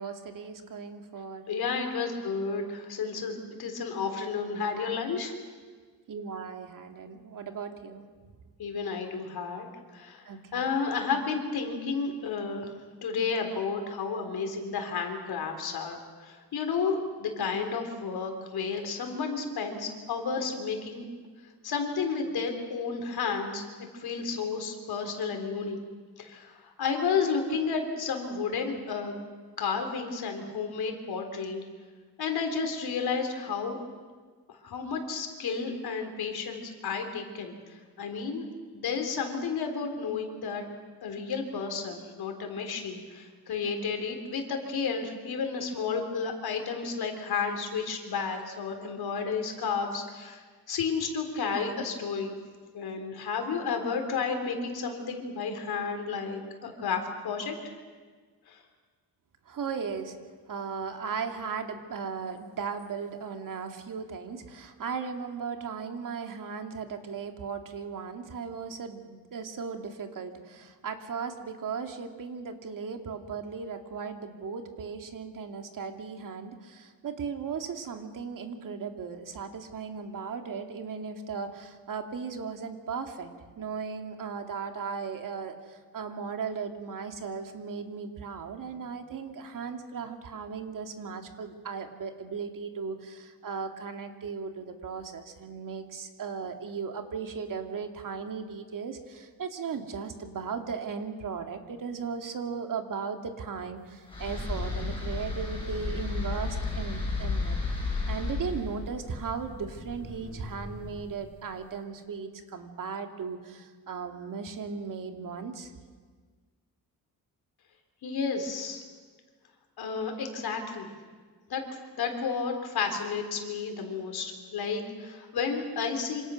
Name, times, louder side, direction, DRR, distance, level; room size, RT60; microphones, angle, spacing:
voice 1, 0.0-1.5 6.1-8.0 10.3-10.7 59.5-60.2 60.5-83.3 83.6-107.6 108.1-115.7, right 5 dB, 60° right, 5 dB, 2.3 m, -37 dB
voice 2, 1.5-5.3 8.6-10.3 10.5-12.7 13.0-21.1 21.6-25.8 26.2-29.1 29.6-31.6 32.2-33.8 34.6-37.5 38.0-38.5 38.7-40.6 41.0-52.4 52.7-57.6 58.5-58.6 118.0-118.8 119.8-120.9 121.5-121.6 122.0-126.2, left 5 dB, 80° left, 4 dB, 3.8 m, -32 dB
sound 1, 104.1-111.3, left 3 dB, 15° left, 7.1 m, -33 dB
26.5 x 26.0 x 6.4 m, 1.5 s
wide cardioid pair, 145°, 37 cm